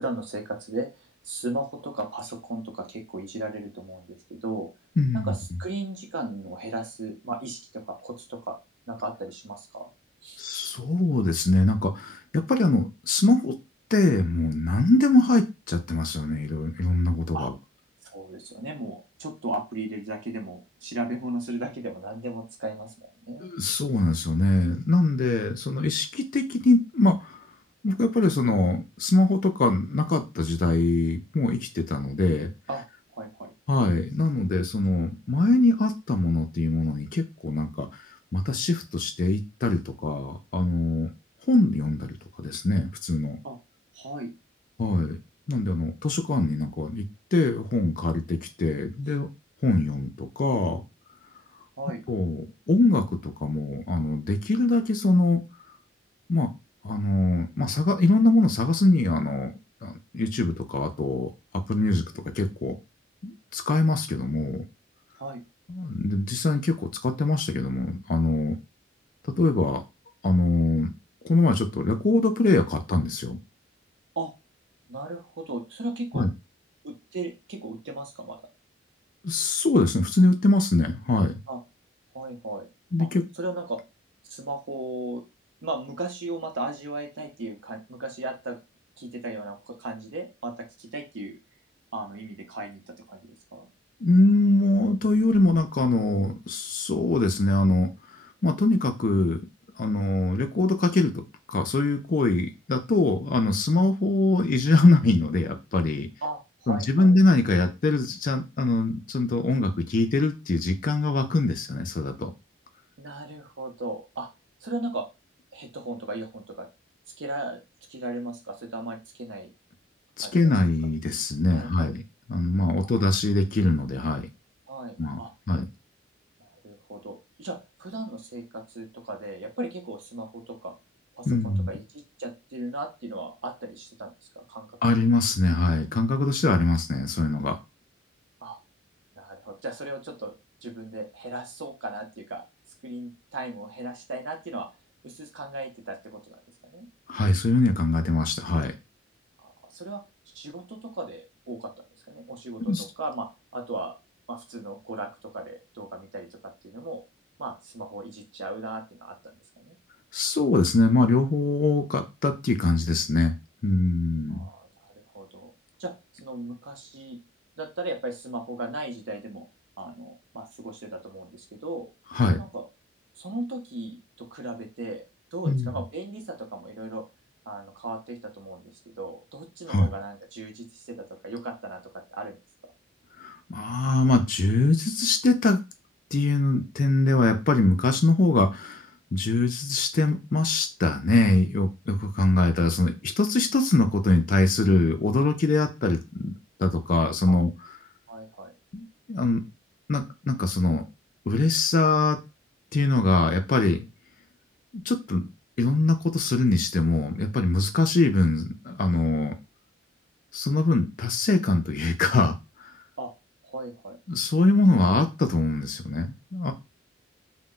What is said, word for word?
普段の生活でスマホとかパソコンとか結構いじられると思うんですけど、うんうんなんかスクリーン時間を減らす、まあ、意識とかコツとかなんかあったりしますか？そうですね。なんか、やっぱりあの、スマホってもう何でも入っちゃってますよね。いろいろんなことが。あ、そうですよね。もうちょっとアプリ入れるだけでも調べ物するだけでも何でも使えますもんね。そうなんですよね。なんで、その意識的に、まあ、僕やっぱりその、スマホとかなかった時代も生きてたので、あ、はいはい。はい。なので、その、前にあったものっていうものに結構なんか、またシフトしていったりとか、あの、本読んだりとかですね、普通の。あ、はい。はい。なんで、あの、図書館になんか行って本借りてきて、で、本読むとか、あはい。と、音楽とかも、あの、できるだけその、まあ、あの、まあ、さがいろんなものを探すに、あの、あ YouTube とか、あと Apple Music とか結構使えますけども、はい。で、実際に結構使ってましたけども、あの、例えば、あの、この前ちょっとレコードプレイヤー買ったんですよ。あ、なるほど。それは結構はい。売って、結構売ってますか、まだ。そうですね、普通に売ってますね。はい。あ、はいはい。で、あ、けそれはなんか、スマホ、まあ昔をまた味わいたいっていうか、昔やった、聞いてたような感じで、また聞きたいっていうあの意味で買いに行ったって感じですか？うーん、もう、というよりもなんかあの、そうですね、あの、まあ、とにかく、あの、レコードかけるとか、そういう行為だと、あの、スマホをいじらないので、やっぱり、あ、その自分はいはい。で何かやってる、ちゃんあの、ちゃんと音楽聴いてるっていう実感が湧くんですよね、それだと。なるほど。あ、それはなんかヘッドホンとかイヤホンとかつけら、つけられますか？それとあまりつけないつけな感じですか？いですね、はいはい。あの、まあ、音出しできるので、はい。はい。まあ、あ、はい。なるほど。じゃあ、普段の生活とかで、やっぱり結構スマホとかパソコンとかうん。いじっちゃってるなっていうのはあったりしてたんですか？感覚あとして。りますね、はい。感覚としてはありますね、そういうのが。あ、なるほど。じゃあ、それをちょっと自分で減らそうかなっていうか、スクリーンタイムを減らしたいなっていうのは、うすうす考えてたってことなんですかね。はい、そういうふうには考えてました。はい。あ、それは仕事とかで多かったんですかね。お仕事とか、まあ、あとは、まあ、普通の娯楽とかで動画見たりとかっていうのも、まあ、スマホをいじっちゃうなっていうのはあったんですかね。そうですね、まあ、両方多かったっていう感じですね。うーん。ああ、なるほど。じゃあ、その昔だったらやっぱりスマホがない時代でも、あの、まあ、過ごしてたと思うんですけど、はい。なんか、その時と比べて、どうですか、まあ、うん。便利さとかもいろいろあの変わってきたと思うんですけど、どっちのはい。方がなんか充実してたとか良かったなとかってあるんですか？まあ、まあ、充実してたっていう点では、やっぱり昔の方が充実してましたね。よよく考えたら、その一つ一つのことに対する驚きであったりだとか、そあ、の、はいはい。あの、ななんかその、嬉しさっていうのがやっぱりちょっといろんなことするにしても、やっぱり難しい分、あの、その分達成感というか、あ、はいはい。そういうものがあったと思うんですよね。あ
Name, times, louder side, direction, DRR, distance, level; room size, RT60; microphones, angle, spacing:
voice 1, 0.0-4.7 5.1-8.6 8.9-9.9 10.2-10.4 17.3-17.5 18.0-23.5 32.7-32.8 33.1-33.5 43.4-43.6 43.9-44.3 51.8-52.0 65.2-65.4 74.2-74.3 74.9-76.3 76.8-78.4 81.5-81.6 82.1-82.7 83.0-83.1 83.4-83.8 84.3-85.2 85.6-88.6 89.0-91.4 91.9-93.7 106.2-107.2 113.0-114.3 114.6-115.0 115.5-116.7 117.2-117.6 117.9-119.5 120.2-120.5 121.5-121.9 122.7-123.1 124.7-125.3 126.4-130.7 131.1-134.8 138.4-138.6 139.2-140.3 140.6-142.4 142.8-144.7 145.0-146.4 146.6-146.9 149.4-150.0 150.3-151.7 152.1-154.0 154.3-156.3 156.6-157.0 157.4-159.1 159.6-159.8 164.3-165.5 165.8-165.9 166.2-167.2 167.6-169.4 169.8-171.9 172.4-172.6 173.2-175.0 175.3-177.0 177.5-181.8 182.1-182.4 197.3-197.4 198.1-198.5 213.0-213.1 213.4-214.0, right 2 dB, 80° right, 4 dB, 0.7 m, -36 dB
voice 2, 5.0-5.3 10.4-13.5 13.9-17.5 23.4-27.4 27.8-32.5 33.7-37.9 38.3-41.1 41.5-43.4 44.8-45.2 45.5-47.1 47.3-49.3 49.6-50.8 52.1-55.4 56.3-56.5 56.8-59.5 59.8-61.3 61.5-62.8 63.2-64.6 65.7-68.6 69.4-69.8 70.2-70.9 71.2-73.4 76.1-76.3 79.2-81.3 82.9-83.2 94.0-97.9 98.4-99.4 99.8-106.1 106.7-112.3 120.2-122.0 122.3-124.3 125.0-125.2 125.5-125.7 131.3-131.7 134.8-137.6 147.1-148.7 152.7-152.8 160.1-163.3 163.6-164.4 172.2-172.4 175.4-175.7 179.7-179.9 183.2-185.6 186.1-188.8 189.1-196.3 196.6-197.5 198.7-199.4 199.9-200.9 201.3-202.2 202.7-203.9 204.7-205.3 205.6-209.4 210.3-212.4 212.6-212.7 214.1-216.5, left 2 dB, 45° left, 8 dB, 0.4 m, -23 dB
2.1 x 2.1 x 3.7 m, 0.25 s
head